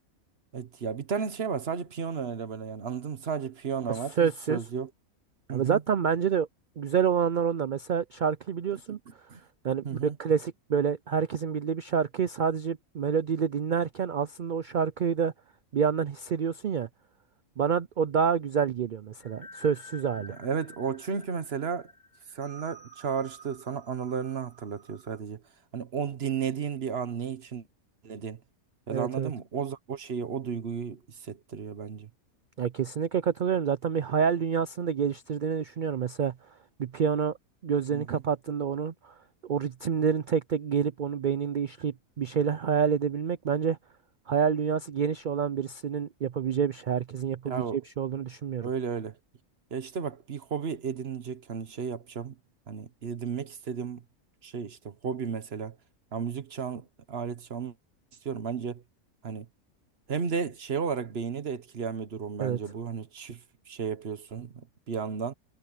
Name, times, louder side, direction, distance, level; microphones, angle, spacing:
voice 1, 0.5-4.9 5.5-5.8 8.9-9.0 9.3-9.4 9.8-10.2 20.2-21.9 22.3-25.4 25.7-27.7 28.0-28.4 28.9-32.1 37.9-38.2 47.5-47.8 48.6-49.2 49.7-52.3 52.7-54.0 54.4-55.8 56.1-57.7 58.2-58.8 59.2-59.5 60.1-65.3, right 6 dB, 50° right, 1.2 m, -33 dB
voice 2, 4.2-4.6 5.5-6.5 6.8-9.0 9.6-15.3 15.7-16.9 17.6-20.3 28.9-29.3 32.6-36.3 36.8-37.3 37.6-39.1 39.4-43.8 44.3-47.6 48.0-48.6 62.4-62.6, right 7 dB, 90° right, 0.4 m, -28 dB
sound 1, 19.2-25.2, right 1 dB, 75° left, 7.9 m, -51 dB
omnidirectional pair, 1.5 m